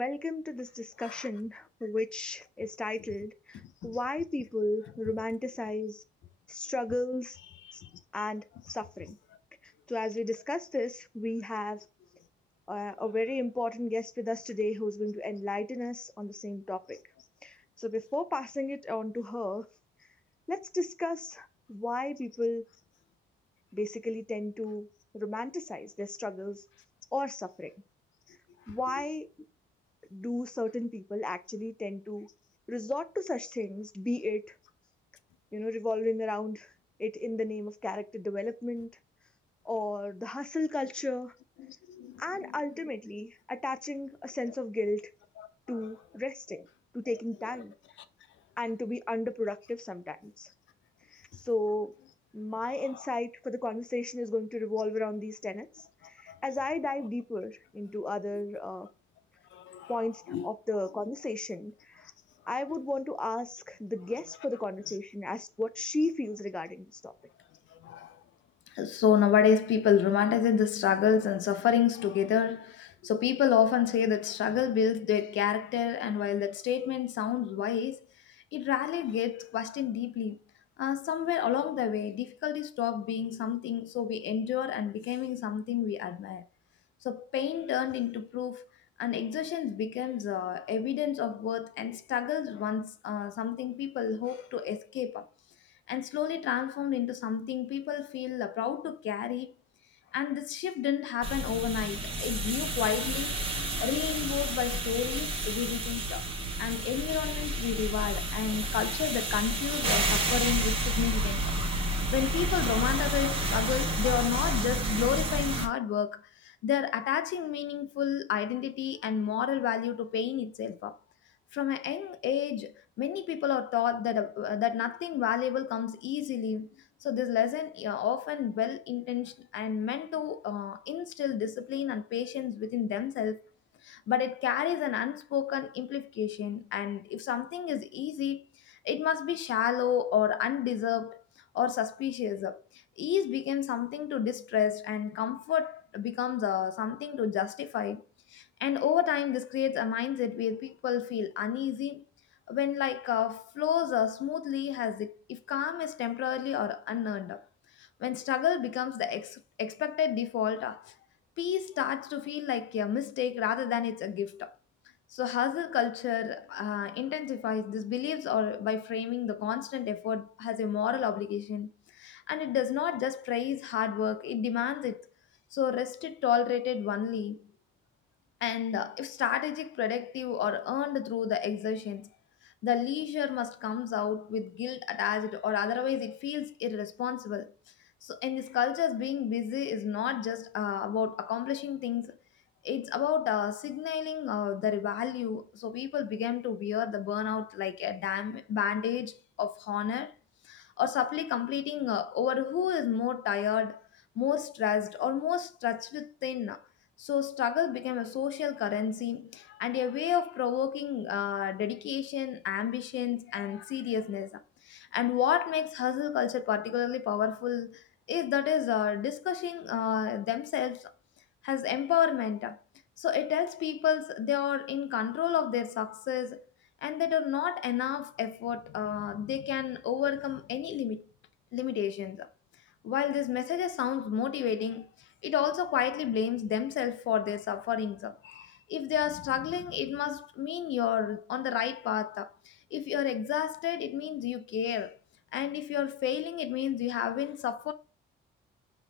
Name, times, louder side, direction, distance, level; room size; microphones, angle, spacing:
voice 1, 0.0-6.0 6.5-7.4 7.7-7.8 8.1-9.2 9.9-11.8 12.7-17.0 17.4-19.6 20.5-22.6 23.7-24.9 25.1-26.6 27.1-27.7 28.7-29.3 30.1-32.3 32.7-34.4 35.5-36.7 37.0-38.9 39.7-41.3 42.2-45.0 45.7-46.6 46.9-47.7 48.6-50.5 51.4-51.9 52.3-55.7 56.2-58.9 59.9-62.1 62.5-67.1, left 2 dB, 5° left, 0.4 m, -34 dB
voice 2, 1.0-1.3 3.8-4.0 7.7-7.9 28.7-28.8 41.6-42.5 44.5-44.6 45.7-45.8 52.5-53.1 56.3-56.4 59.5-60.5 64.9-65.0 67.8-68.2 68.7-78.0 78.5-80.4 80.8-86.4 87.0-88.7 89.0-95.3 95.9-99.5 100.1-106.3 106.6-111.5 111.9-121.0 121.5-126.7 127.0-133.4 133.8-141.2 141.5-142.6 143.0-148.0 148.3-152.0 152.5-157.4 157.8-160.9 161.4-164.5 165.1-171.7 172.0-175.0 175.5-177.4 178.4-182.1 182.6-187.5 188.0-192.2 192.6-200.1 200.5-203.8 204.2-206.6 207.0-214.4 214.7-220.9 221.4-222.6 223.0-226.4 226.8-231.0 231.5-232.3 232.8-234.9 235.2-245.0 245.3-247.7, left 9 dB, 70° left, 0.5 m, -30 dB
sound 1, 101.2-115.7, right 1 dB, 30° right, 1.1 m, -31 dB
4.8 x 3.0 x 3.1 m
cardioid pair, 90°, 20 cm